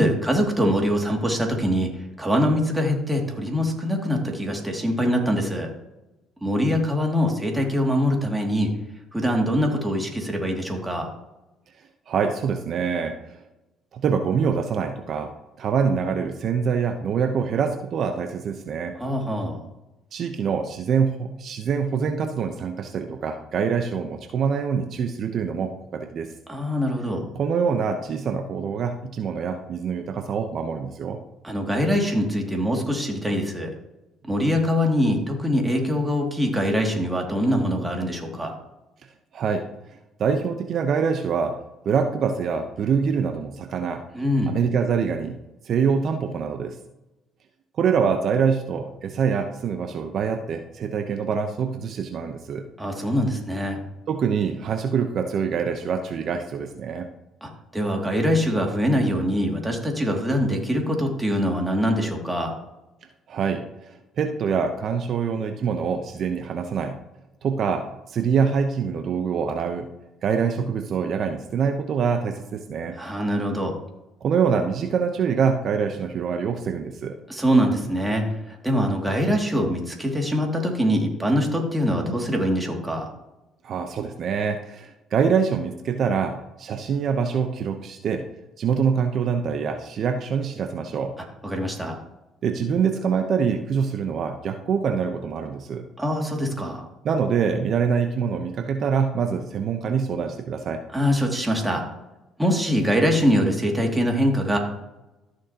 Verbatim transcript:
家族と森を散歩した時に川の水が減って鳥も少なくなった気がして心配になったんです。森や川の生態系を守るために普段どんなことを意識すればいいでしょうか？はい、そうですね。例えばゴミを出さないとか、川に流れる洗剤や農薬を減らすことは大切ですね。はあは地域の自然保自然保全活動に参加したりとか、外来種を持ち込まないように注意するというのも効果的です。あ。ああ、なるほど。このような小さな行動が生き物や水の豊かさを守るんですよ。あの外来種についてもう少し知りたいです。森や川に特に影響が大きい外来種にはどんなものがあるんでしょうか？はい。代表的な外来種は、ブラックバスやブルーギルなどの魚、うん。アメリカザリガニ、西洋タンポポなどです。これらは在来種と餌や住む場所を奪い合って生態系のバランスを崩してしまうんです。あ、そうなんですね。特に繁殖力が強い外来種は注意が必要ですね。あ、では外来種が増えないように私たちが普段できることっていうのは何なんでしょうか？はい。ペットや観賞用の生き物を自然に離さないとか、釣りやハイキングの道具を洗う、外来植物を野外に捨てないことが大切ですね。ああ、なるほど。このような身近な注意が外来種の広がりを防ぐんです。そうなんですね。でもあの外来種を見つけてしまった時に一般の人っていうのはどうすればいいんでしょうか？ああ、そうですね。外来種を見つけたら、写真や場所を記録して、地元の環境団体や市役所に知らせましょあ、わかりました。う。で、自分で捕まえたり駆除するのは逆効果になることもあるんです。ああ、そうですか。なので、見慣れない生き物を見かけたら、まず専門家に相談してください。ああ、承知しました。もし外来種による生態系の変化が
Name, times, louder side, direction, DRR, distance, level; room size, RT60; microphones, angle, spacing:
voice 1, 0.0-5.7 6.4-8.7 9.1-11.1 18.9-19.6 26.5-27.3 31.4-33.7 34.3-38.6 44.1-44.6 52.8-53.8 57.4-62.5 73.0-73.7 77.3-83.1 91.4-92.0 96.0-96.9 100.9-101.8 102.4-104.6, equal, 10° right, 1 dB, 2.4 m, -23 dB
voice 2, 12.1-13.2 13.9-15.3 15.6-18.9 20.1-26.3 27.3-31.2 39.3-39.7 40.2-41.6 41.8-44.0 44.5-45.4 45.6-46.8 47.8-52.7 54.1-57.1 63.3-67.0 67.4-69.9 70.2-72.9 74.2-77.2 83.6-88.3 88.6-91.2 92.4-95.8 97.0-100.8, right 6 dB, 60° right, 5 dB, 0.8 m, -25 dB
14.0 x 6.4 x 2.9 m, 0.98 s
supercardioid pair, 75°, 0 cm